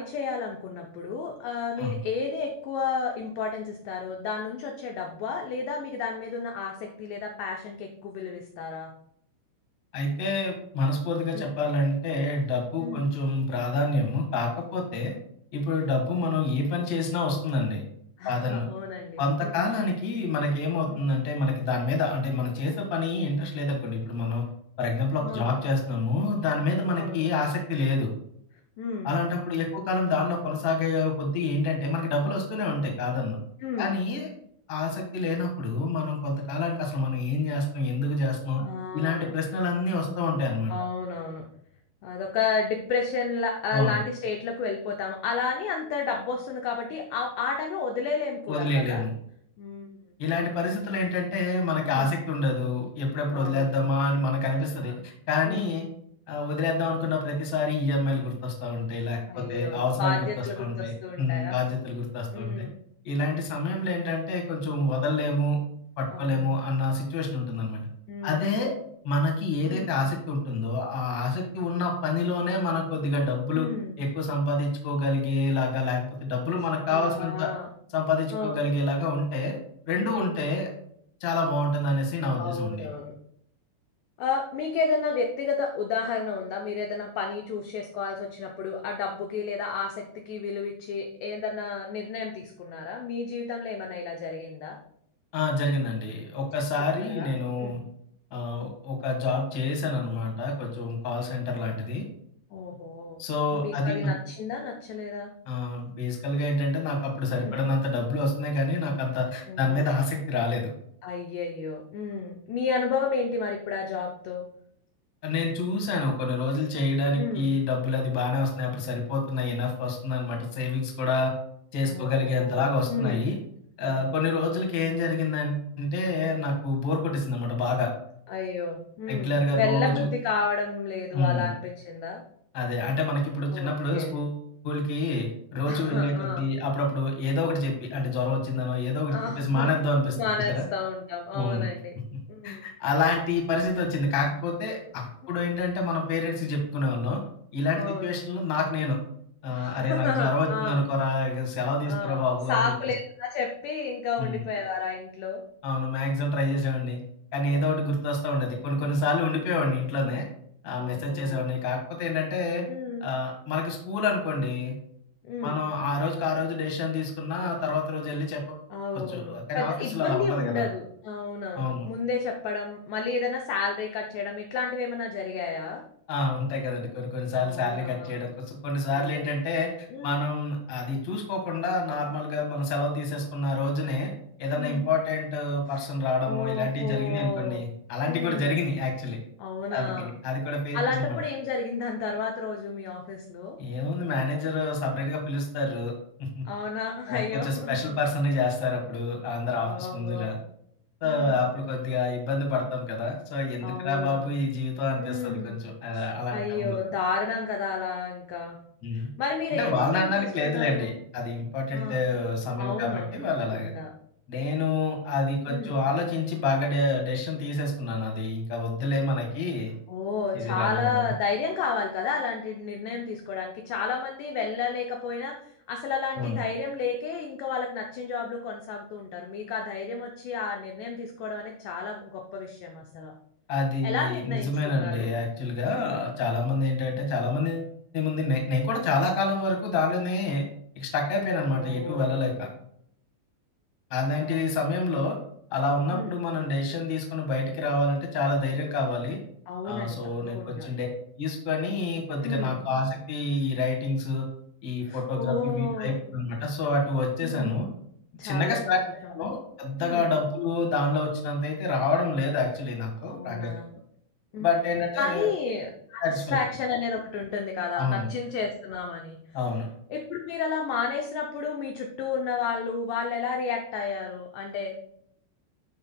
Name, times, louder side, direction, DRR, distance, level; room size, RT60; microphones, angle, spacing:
voice 1, 0.0-8.9 11.3-11.5 12.8-13.0 18.2-19.6 20.9-21.0 25.2-25.6 27.0-27.3 28.8-29.1 33.6-34.0 38.6-39.3 40.7-41.5 42.0-49.0 49.6-49.9 51.9-52.1 53.3-53.8 54.8-54.9 55.5-55.7 59.3-61.6 62.3-62.7 66.1-66.6 68.1-68.4 69.7-69.9 73.5-74.0 76.9-77.7 78.3-78.5 80.0-80.3 82.4-83.1 84.2-94.8 96.8-97.3 97.6-97.8 102.5-103.2 103.5-105.3 107.3-107.6 109.5-109.8 111.0-114.4 117.2-117.5 121.8-122.6 122.9-123.3 123.9-124.0 128.3-132.2 133.5-134.1 135.7-136.5 139.1-139.8 140.2-141.9 142.3-142.6 147.7-148.2 149.5-150.8 151.9-152.2 152.5-155.4 157.5-157.8 160.0-160.2 160.8-161.5 162.7-163.1 165.2-165.6 168.7-175.8 177.4-178.2 178.9-179.3 179.9-180.2 184.6-184.8 186.3-187.6 188.1-188.5 189.4-190.2 190.7-193.6 196.5-198.0 199.6-200.4 201.0-201.5 203.6-204.3 205.0-205.6 205.9-206.0 206.3-208.6 208.9-210.9 211.7-212.1 212.6-213.2 213.5-213.9 215.5-215.8 219.9-225.4 225.7-233.1 233.8-235.2 235.7-236.0 241.2-242.2 244.2-244.5 245.9-246.2 249.5-250.7 252.2-252.6 254.8-256.0 257.2-257.6 258.2-258.8 259.8-260.1 263.1-263.7 264.3-264.5 265.0-266.0 266.3-269.2 269.9-274.8, left 5 dB, 85° left, 3 dB, 2.4 m, -31 dB
voice 2, 9.9-15.1 15.5-17.8 18.2-18.7 19.2-24.4 24.8-28.1 29.0-33.4 33.8-34.3 34.7-38.6 38.9-40.7 43.7-44.0 48.5-49.1 50.2-55.9 56.3-60.3 60.6-62.7 63.0-65.6 66.0-67.9 68.2-68.7 69.0-73.7 74.0-77.5 77.9-79.6 79.9-80.7 81.2-82.9 95.3-97.8 98.3-102.0 103.2-104.1 105.5-110.7 115.2-121.3 121.7-123.4 123.8-127.9 129.1-130.1 131.1-131.5 132.5-134.4 134.6-140.1 140.5-140.6 141.3-141.7 142.4-147.2 147.5-149.0 149.4-152.7 154.2-154.4 155.6-157.0 157.3-160.3 160.6-162.6 163.0-164.7 165.4-168.6 169.1-170.7 171.5-171.9 176.1-184.1 184.4-189.2 189.7-191.2 193.6-195.9 196.2-196.4 197.1-200.4 201.0-206.8 208.8-209.1 209.5-213.7 214.3-219.7 220.3-221.1 226.2-226.4 233.5-240.4 240.7-242.5 243.9-245.2 245.5-249.2 249.6-250.9 251.2-254.2 254.6-257.7 258.2-258.8 259.1-263.5 264.4-265.3 266.0-266.4 267.7-268.1 269.3-269.7, left 3 dB, 70° left, 1 dB, 1.7 m, -27 dB
12.5 x 5.6 x 2.2 m, 0.69 s
omnidirectional pair, 5.8 m